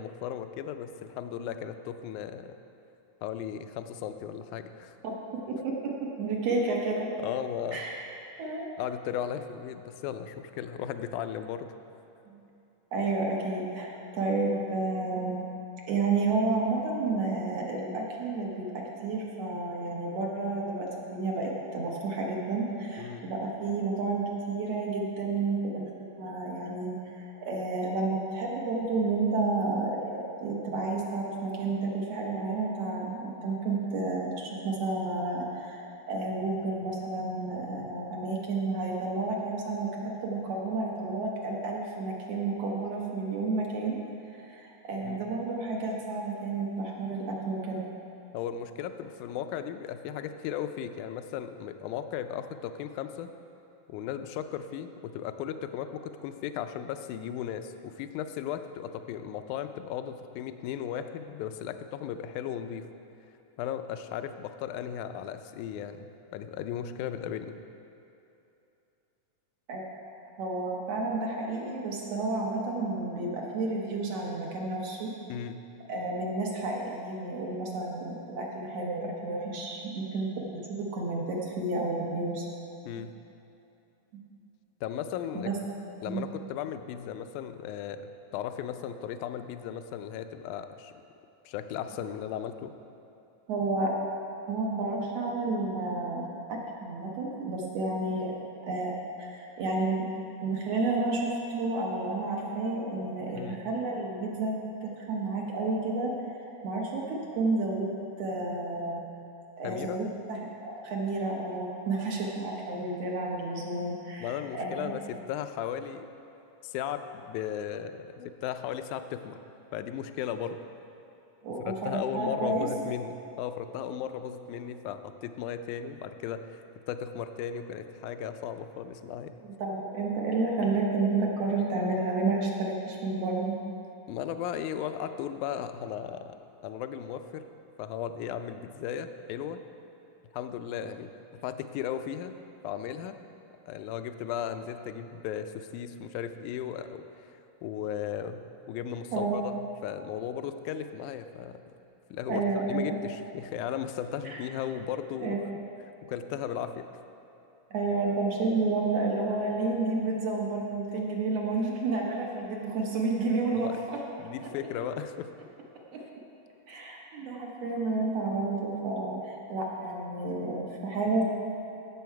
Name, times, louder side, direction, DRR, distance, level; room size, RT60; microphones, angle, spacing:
voice 1, 0.0-2.5 3.2-5.0 7.2-7.8 8.8-11.7 23.0-23.2 45.0-45.2 48.3-53.3 53.9-62.9 63.6-67.6 75.3-75.6 82.8-83.1 84.8-85.5 86.0-90.9 91.4-92.7 103.3-103.6 109.6-110.0 114.2-116.1 116.6-119.4 119.7-120.6 121.6-129.3 134.1-136.4 136.6-137.4 137.8-139.6 140.3-142.4 142.6-143.2 143.7-149.6 149.8-151.6 152.1-152.4 152.7-155.4 156.0-156.9 163.5-163.8 164.2-165.3, left 9 dB, 80° left, 9 dB, 1.9 m, -36 dB
voice 2, 5.5-5.9 6.2-7.1 7.7-7.9 8.4-8.6 12.3-12.4 12.9-15.4 15.9-25.9 26.2-44.0 44.4-47.9 69.7-69.9 70.4-75.1 75.9-82.5 85.3-85.6 86.0-86.2 93.5-93.9 94.5-98.3 98.6-100.1 100.4-106.1 106.6-107.9 108.2-109.0 109.6-114.9 121.4-122.7 129.4-133.6 149.1-149.4 152.3-153.0 154.3-154.4 155.2-155.4 157.7-164.0 165.9-166.0 166.7-171.2, right 3 dB, 60° right, -2 dB, 2.0 m, -31 dB
16.5 x 7.1 x 4.6 m, 2.8 s
omnidirectional pair, 3.8 m